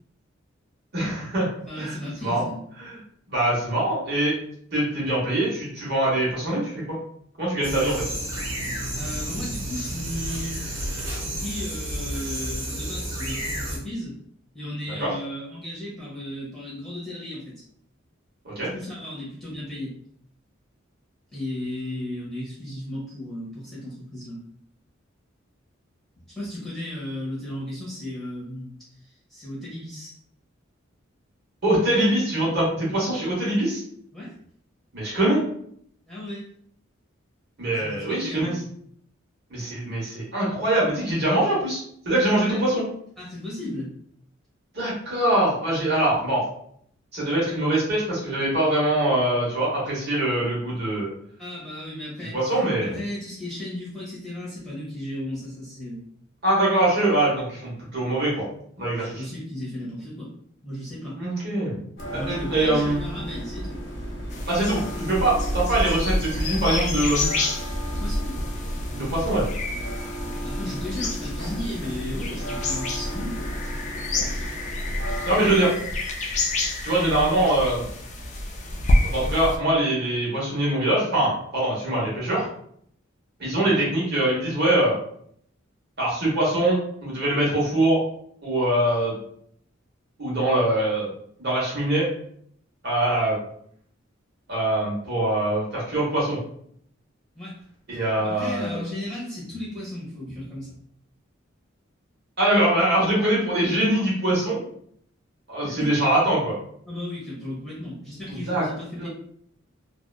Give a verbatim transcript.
C'est marrant. Bah, c'est marrant. Et t'es t'es bien payé, tu, tu vends à des passionnés, tu fais quoi? Comment tu gagnes ta vie en fait? Euh, bah moi, du coup, je suis, je suis parti euh, de base sur une petite entreprise et on est D'accord? euh, engagé par, euh, par une grande hôtellerie en fait. Du Ok. coup, ça va, on est plutôt bien payé. Et on est exclusivement pour, euh, pour cette entreprise-là. Je sais pas si tu connais euh, l'hôtel en question, c'est euh, c'est Hôtel Ibis. Hôtel Ibis, tu vends ta- tes poissons chez Hôtel Ibis? Ouais? Mais je connais. Ah ouais. Mais C'est euh, vachement oui, je bien. connais. Mais c'est mais c'est incroyable. Tu sais que j'ai déjà mangé en plus. C'est là que j'ai Ah mangé ton ouais? poisson. Ah, c'est possible. D'accord. Bah, j'ai alors bon. Ça devait être une mauvaise pêche parce que j'avais pas vraiment, euh, tu vois, apprécié le, le goût de, Ah bah oui, mais du après, poisson, mais après tout ce qui est chaîne du froid, et cetera, c'est pas nous qui gérons ça, ça c'est eux. un d'accord à cheval, donc ils sont plutôt mauvais quoi, dans Ah, c'est l'exercice. possible qu'ils aient fait n'importe quoi. Moi, je sais pas. Ok. Après, le Et, pêche, euh, la ramène, c'est tout. ah c'est tout. Tu peux pas, t'as pas les recettes de cuisine par exemple de, Moi, c'est tout. de poisson là. Après, je suis pêcheur, je suis pas cuisinier, mais ouais, je peux c'est tout. Non mais je veux dire, tu vois généralement, euh, en tout cas moi les, les poissonniers de mon village, enfin pardon excuse-moi les pêcheurs, ils ont des techniques, euh, ils disent ouais, euh, alors ce poisson vous devez le mettre au four ou euh, ou dans le, dans la cheminée euh, euh, pour euh, faire cuire le poisson. Ouais. Et Après, euh, euh, en général, c'est tous les poissons qu'il faut cuire comme ça. ah d'accord, bah, alors je les prenais pour des génies du poisson. Oh, c'est des charlatans quoi. Ah bah oui, complètement. J'espère qu'ils vous ont pas fait D'accord. payer.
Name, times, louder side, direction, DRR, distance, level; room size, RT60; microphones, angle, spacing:
voice 1, 0.9-1.5 1.8-1.9 2.2-2.4 2.8-2.9 3.3-4.4 4.7-7.0 7.4-8.1 15.0-15.1 18.4-18.7 31.6-33.8 34.9-35.4 37.6-38.5 39.5-42.8 44.7-46.4 47.1-51.1 52.3-53.0 56.4-58.4 58.8-59.2 61.2-61.8 62.1-63.0 64.5-67.3 68.9-69.5 75.2-75.7 76.8-77.8 79.0-82.5 83.4-85.0 86.0-88.0 88.4-89.2 90.2-91.1 91.4-92.1 92.8-93.4 94.5-96.4 97.9-98.8 102.4-104.6 105.5-106.5 108.3-108.6 109.0-109.1, right 1 dB, 55° right, -6 dB, 1.1 m, -23 dB
voice 2, 1.6-2.6 8.9-10.6 11.1-14.1 14.5-17.7 18.6-20.0 21.3-24.4 26.3-28.7 29.0-30.1 34.1-34.4 36.1-36.5 37.7-38.7 42.3-42.7 43.2-43.9 51.4-52.5 52.8-56.0 59.0-60.3 60.6-61.2 62.1-63.8 67.9-68.3 70.4-73.6 97.3-97.6 97.9-100.8 105.6-105.9 106.8-109.1, left 1 dB, ahead, -8 dB, 1.1 m, -35 dB
sound 1, 7.6-13.8, right 1 dB, 70° right, 0.8 m, -31 dB
sound 2, 62.0-75.5, equal, 65° left, 0.9 m, -33 dB
sound 3, 64.3-79.6, left 2 dB, 35° left, 0.3 m, -29 dB
2.8 x 2.1 x 2.4 m, 0.64 s
head